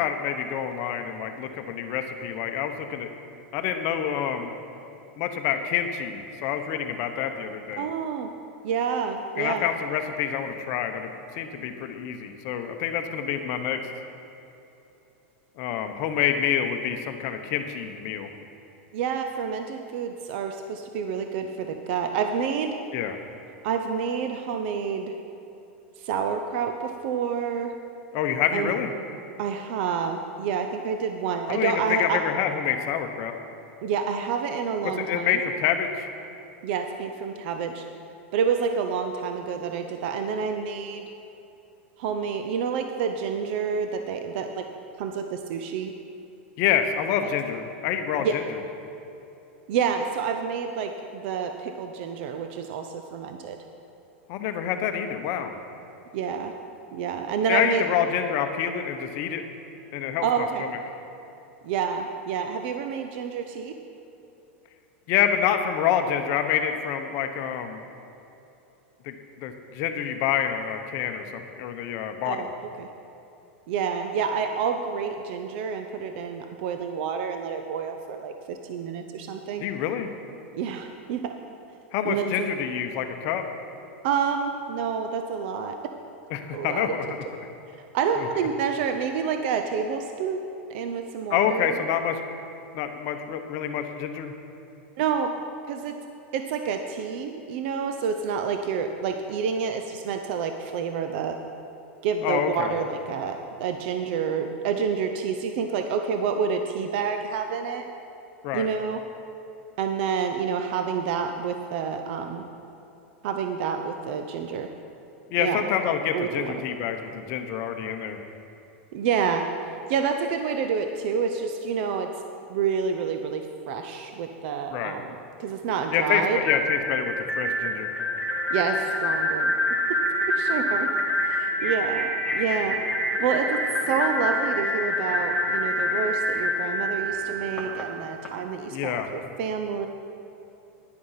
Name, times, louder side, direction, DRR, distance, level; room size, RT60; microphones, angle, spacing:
voice 1, 0.0-3.1 3.5-4.5 5.2-7.9 9.4-13.9 15.6-18.3 22.9-23.2 28.1-28.9 31.5-33.4 35.0-36.1 46.6-48.4 54.3-55.6 57.5-59.4 59.9-60.3 65.1-67.8 69.0-72.5 79.6-80.1 81.9-83.4 86.3-87.1 91.3-92.2 92.7-94.3 102.2-102.7 108.4-108.7 115.3-118.2 124.7-125.0 125.9-127.9 138.7-139.1, left 9 dB, 50° left, 6 dB, 0.9 m, -27 dB
voice 2, 7.8-8.3 8.6-9.6 18.9-22.8 23.6-25.2 26.0-27.7 28.5-28.7 29.4-32.2 33.8-35.4 36.6-37.8 38.3-41.0 42.0-44.6 45.0-45.9 48.2-48.4 49.7-53.6 56.1-56.5 56.9-57.8 60.2-60.6 61.6-63.7 72.2-72.5 72.8-72.9 73.7-79.6 80.5-81.3 82.0-82.5 84.0-85.8 86.5-87.0 87.9-90.4 90.7-91.8 95.0-95.3 95.7-96.0 96.3-101.4 102.0-107.8 108.5-109.0 109.8-112.4 113.2-114.7 115.4-115.6 116.1-116.5 118.9-122.1 122.5-125.1 125.4-126.4 128.5-129.5 130.3-130.9 131.2-132.8 133.2-139.9, right 6 dB, 60° right, 6 dB, 0.7 m, -28 dB
sound 1, 126.4-138.3, left 1 dB, 10° left, 1.8 m, -26 dB
11.0 x 8.5 x 5.7 m, 2.9 s
supercardioid pair, 135°, 7 cm